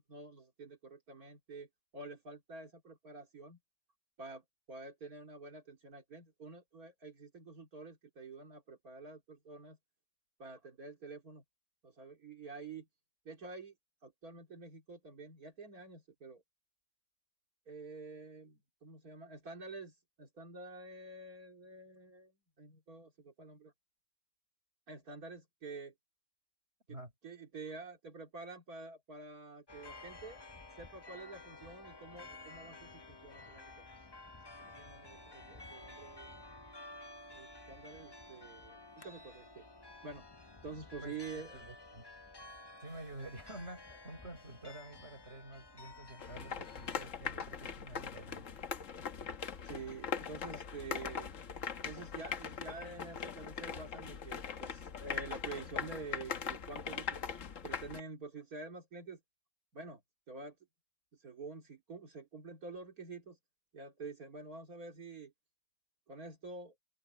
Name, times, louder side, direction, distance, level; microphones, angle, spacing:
voice 1, 0.0-1.7 1.9-3.6 4.2-9.8 10.4-11.4 11.8-12.9 13.2-13.7 14.0-16.4 17.7-22.3 22.6-23.7 24.9-25.9 26.9-27.0 27.2-30.4 30.8-33.8 34.6-36.4 37.3-39.6 40.0-40.3 40.6-41.6 49.6-51.3 51.8-57.2 57.6-59.2 59.7-60.0 60.3-60.6 61.1-63.4 63.7-65.3 66.1-66.7, right 3 dB, 70° right, 3.4 m, -48 dB
sound 1, 29.7-47.0, left 2 dB, 20° left, 0.7 m, -52 dB
voice 2, 41.0-42.1 42.8-48.5, right 1 dB, 45° right, 5.9 m, -49 dB
sound 2, 46.2-58.0, left 6 dB, 60° left, 1.4 m, -41 dB
omnidirectional pair, 1.6 m